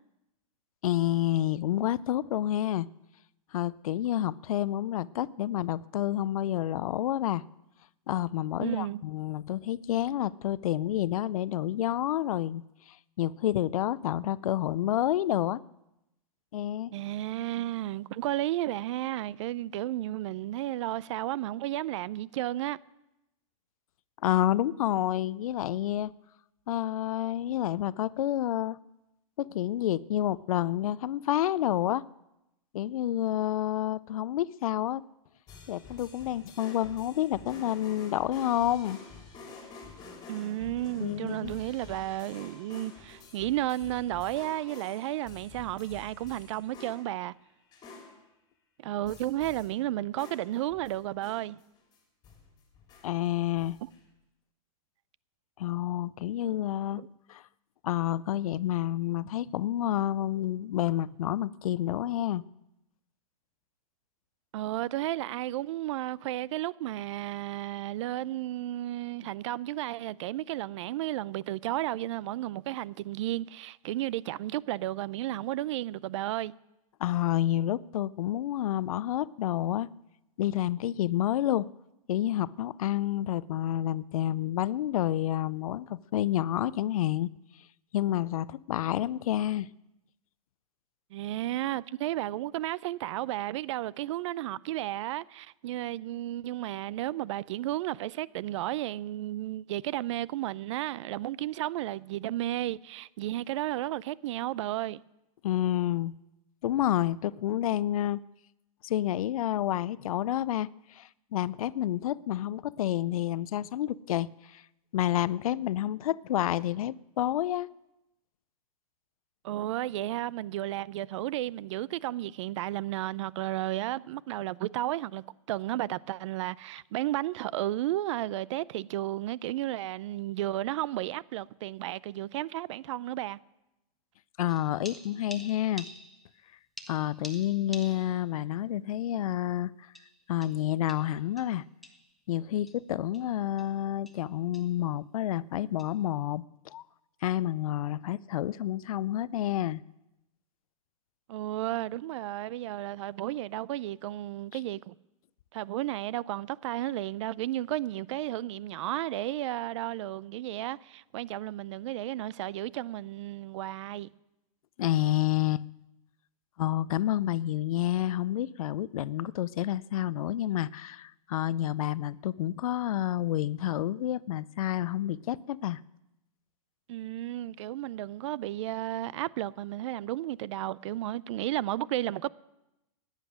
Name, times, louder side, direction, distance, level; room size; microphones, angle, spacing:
voice 1, 0.8-2.9 3.5-7.4 8.1-15.6 16.5-16.9 24.2-26.1 26.7-28.8 29.4-32.0 32.7-35.0 35.7-39.0 41.0-41.5 53.0-53.8 55.6-57.0 57.3-57.4 57.8-62.4 77.0-79.9 80.4-81.7 82.1-87.3 87.9-89.7 105.4-106.1 106.6-108.2 108.8-114.6 114.9-117.7 134.4-135.9 136.9-139.7 140.3-141.6 142.3-146.8 147.2-149.8 164.8-165.7 166.6-175.8, left 13 dB, 70° left, 0.5 m, -29 dB
voice 2, 8.6-9.0 16.9-22.8 40.3-47.3 48.8-51.6 53.8-53.9 57.0-57.1 64.5-76.5 91.1-105.0 119.4-133.4 151.3-154.9 155.5-164.1 176.9-182.3, right 14 dB, 55° right, 0.5 m, -33 dB
sound 1, 35.5-47.3 47.7-48.3 49.0-49.8 50.2-52.0 52.2-53.1 53.4-54.0, left 4 dB, 20° left, 3.1 m, -49 dB
sound 2, 134.5-136.4 136.8-138.3 138.7-138.8 139.9-142.2 142.7-142.8 143.1-143.3 143.6-143.8 144.1-144.3 144.5-144.8 145.8-146.0, equal, ahead, 1.1 m, -49 dB
11.0 x 9.9 x 9.3 m
hypercardioid pair, 145°, 19 cm